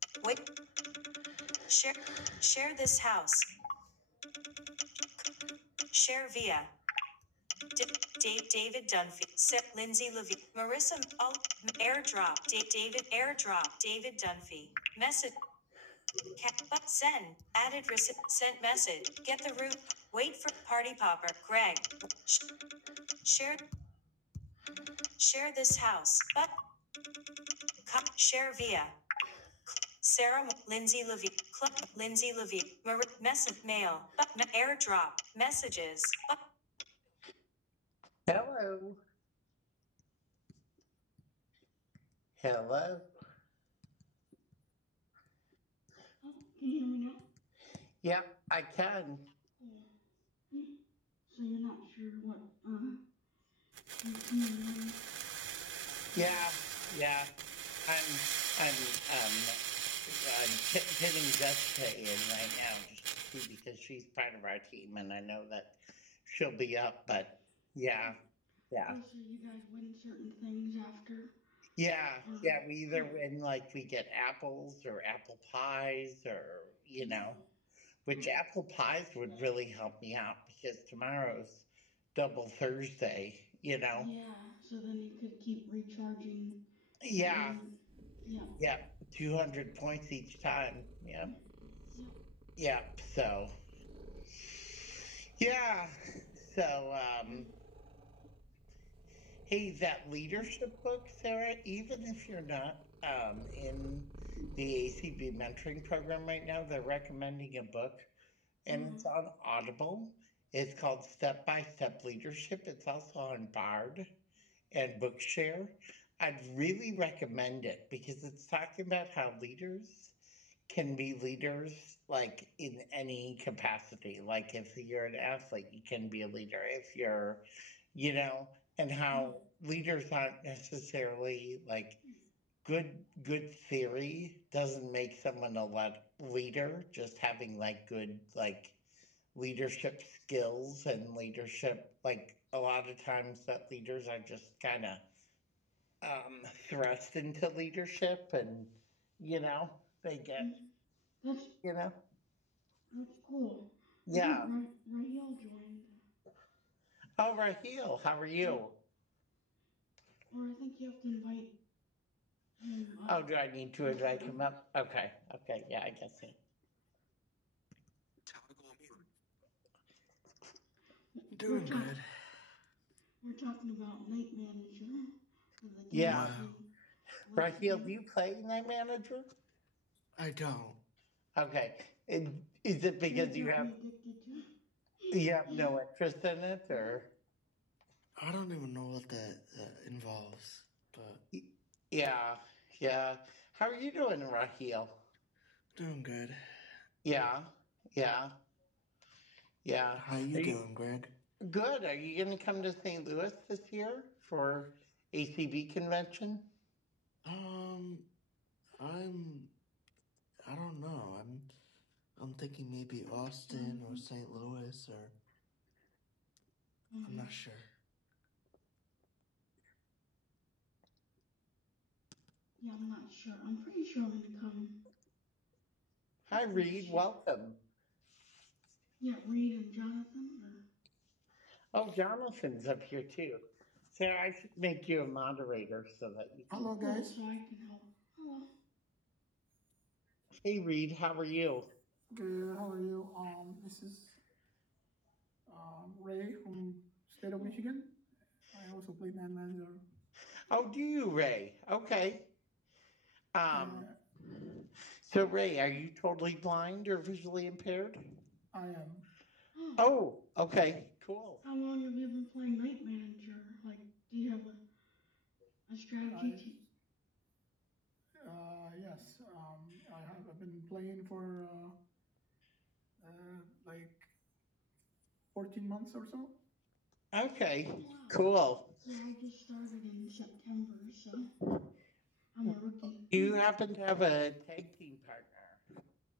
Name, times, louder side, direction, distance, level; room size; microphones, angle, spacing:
voice 1, 0.1-3.7 4.2-7.1 7.6-15.5 15.7-23.7 24.6-26.6 26.9-36.4 37.2-37.3 38.3-39.0 42.4-43.3 45.9-46.1 47.6-48.2 48.5-49.2 55.9-56.6 56.9-57.3 57.6-59.6 60.1-63.0 63.3-67.3 67.7-68.2 68.7-69.0 71.8-75.2 75.4-77.4 77.8-81.5 82.2-84.1 87.0-87.5 88.6-88.8 89.1-91.3 92.6-93.6 94.3-97.5 99.5-102.7 103.0-104.0 104.6-107.9 108.7-110.1 110.5-114.1 114.7-119.9 120.7-128.5 128.8-131.9 132.6-138.6 139.4-142.2 142.5-145.0 146.0-148.7 149.2-149.7 150.0-150.4 151.6-151.9 154.1-154.5 157.0-158.7 163.1-166.3 170.4-170.5 175.9-176.3 177.1-179.2 181.4-183.6 185.1-187.1 191.3-191.4 191.9-194.9 197.0-197.5 197.9-198.3 199.1-200.5 201.4-204.0 204.3-204.7 205.1-206.4 226.3-227.5 231.4-233.4 234.0-236.4 240.3-241.6 248.5-248.7 250.1-252.2 253.3-253.8 254.2-258.2 259.8-261.4 277.1-279.1 281.4-281.6 282.4-282.5 283.1-285.8, left 3 dB, 35° left, 1.1 m, -37 dB
voice 2, 46.2-47.2 49.6-49.9 50.5-50.7 51.3-53.0 54.0-55.0 56.1-56.3 68.0-68.1 68.9-71.8 72.2-72.5 72.9-73.1 77.0-77.4 78.1-78.3 81.2-81.4 83.9-87.7 88.2-88.7 91.2-92.1 97.2-97.5 100.4-100.6 108.7-109.1 129.1-129.4 132.0-132.2 150.4-150.7 151.2-151.5 152.9-156.0 158.4-158.6 160.3-161.5 162.6-163.1 163.8-164.4 170.8-171.9 173.2-176.6 177.2-177.4 177.7-177.9 183.1-184.5 185.0-185.2 185.5-185.7 186.7-187.0 213.1-214.4 216.9-217.3 222.6-224.7 226.5-227.1 229.0-230.6 236.5-237.8 238.1-238.5 247.4-247.7 250.5-250.7 255.7-255.8 259.5-259.8 261.4-263.8 264.1-264.6 265.7-266.5 277.7-278.2 278.9-281.3 282.3-283.3, left 3 dB, 85° left, 2.6 m, -43 dB
sound 1, 53.8-63.6, right 11 dB, 75° right, 1.2 m, -38 dB
Purr, 87.9-107.2, right 1 dB, 30° right, 1.7 m, -53 dB
voice 3, 168.3-169.0 171.3-172.6 176.0-176.5 180.2-180.7 188.2-190.6 190.9-191.2 195.8-196.9 200.0-201.1 207.2-208.0 208.8-209.5 210.4-211.4 212.2-215.1 217.0-217.6, left 3 dB, 60° left, 0.8 m, -44 dB
voice 4, 236.5-237.1 242.1-244.1 245.5-246.8 247.1-247.9 248.5-249.9 253.5-253.9 258.5-259.1 266.0-266.4 268.1-271.8 273.0-273.9 275.4-276.3, right 1 dB, 10° right, 1.8 m, -46 dB
15.5 x 12.5 x 3.6 m
head